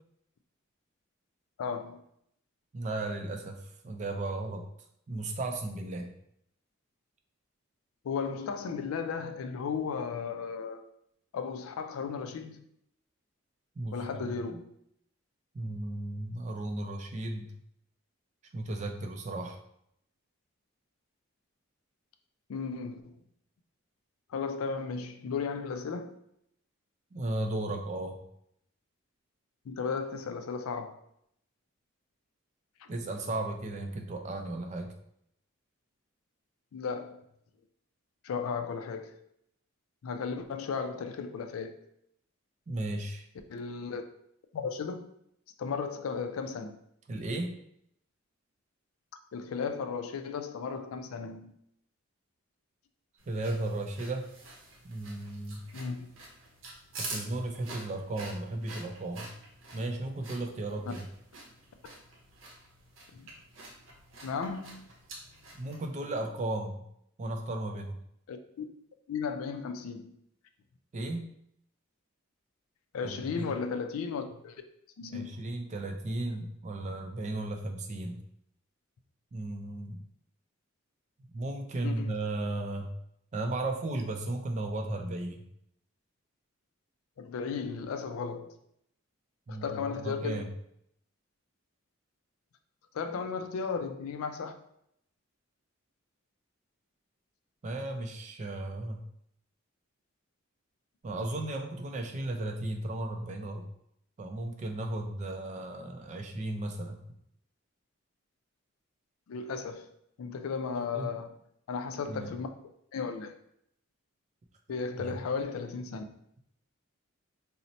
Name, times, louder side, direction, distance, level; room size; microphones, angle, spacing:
voice 1, 1.6-2.0 8.0-10.8 11.3-12.6 13.9-14.7 22.5-23.2 24.3-26.2 29.7-31.0 32.8-32.9 36.7-37.2 38.2-39.2 40.0-41.7 43.5-44.0 44.5-45.1 45.6-46.8 49.3-51.5 55.7-56.1 63.1-63.3 64.2-64.9 68.3-68.6 69.1-70.1 72.9-74.6 75.0-75.3 81.8-82.1 87.2-88.6 89.5-90.5 92.9-94.6 109.3-109.9 110.2-111.3 111.7-112.5 112.9-113.3 114.7-116.0, left 5 dB, 75° left, 0.3 m, -35 dB
voice 2, 2.7-4.6 5.1-6.1 13.8-14.6 15.5-17.5 18.5-19.6 27.1-28.2 32.9-34.9 42.7-43.3 47.1-47.5 53.3-54.3 54.8-55.6 57.0-59.3 59.7-61.0 65.5-66.8 67.2-68.0 70.9-71.3 73.0-73.6 75.1-78.2 79.3-80.0 81.3-82.9 83.3-85.4 89.5-90.5 97.6-99.0 101.0-103.7 104.2-107.0 110.7-111.1 112.1-112.3 115.0-115.1, right 2 dB, 35° right, 0.3 m, -35 dB
Eating Shrub Celery, 53.2-65.9, right 2 dB, 60° right, 0.7 m, -47 dB
2.7 x 2.1 x 3.9 m
head